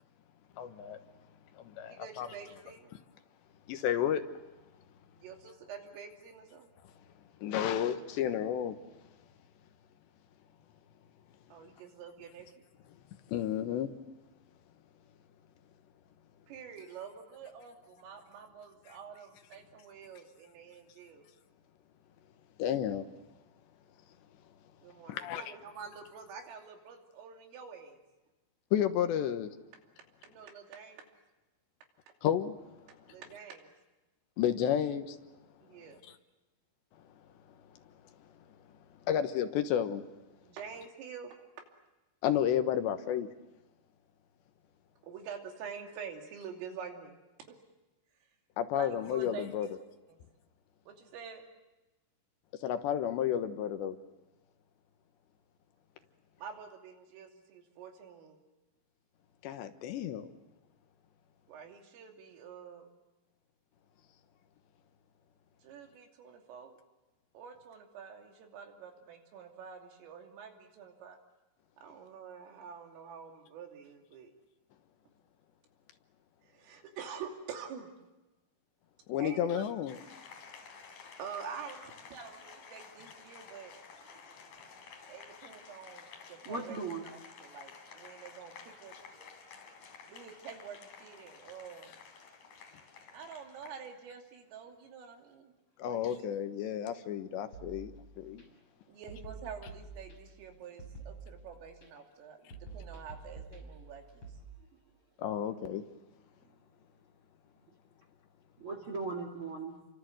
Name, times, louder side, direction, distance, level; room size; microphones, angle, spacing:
voice 1, 0.6-1.0 1.6-2.3 3.7-4.2 7.4-8.8 13.3-13.9 22.6-23.1 25.1-25.5 28.7-29.5 32.2-32.6 34.4-35.2 39.1-40.0 42.2-43.3 48.6-49.7 52.6-54.0 59.4-60.3 79.1-80.0 95.8-97.9 98.2-98.4 105.2-105.8, left 10 dB, 70° left, 3.1 m, -31 dB
voice 2, 1.9-3.0 5.2-6.7 11.5-12.7 16.5-21.2 24.8-28.0 30.2-31.1 33.1-33.7 35.6-36.1 40.4-41.4 45.0-47.1 47.5-47.6 48.7-49.7 50.1-50.2 50.9-51.4 56.4-58.4 61.5-62.9 65.6-66.7 67.4-71.2 71.8-74.3 76.4-77.9 79.2-79.6 81.2-83.7 85.1-86.8 87.1-89.0 90.1-91.9 93.1-95.5 95.8-96.3 98.9-104.3, right 6 dB, 75° right, 5.3 m, -47 dB
Applause, 79.9-93.9, left 5 dB, 50° left, 4.7 m, -52 dB
voice 3, 84.0-84.4 86.4-87.1 104.7-104.8 108.6-109.8, right 4 dB, 45° right, 1.8 m, -39 dB
sound 1, 97.5-98.4 99.1-100.4 100.8-101.9 102.5-104.4, right 3 dB, 25° left, 6.9 m, -48 dB
29.5 x 25.0 x 7.8 m
omnidirectional pair, 5.9 m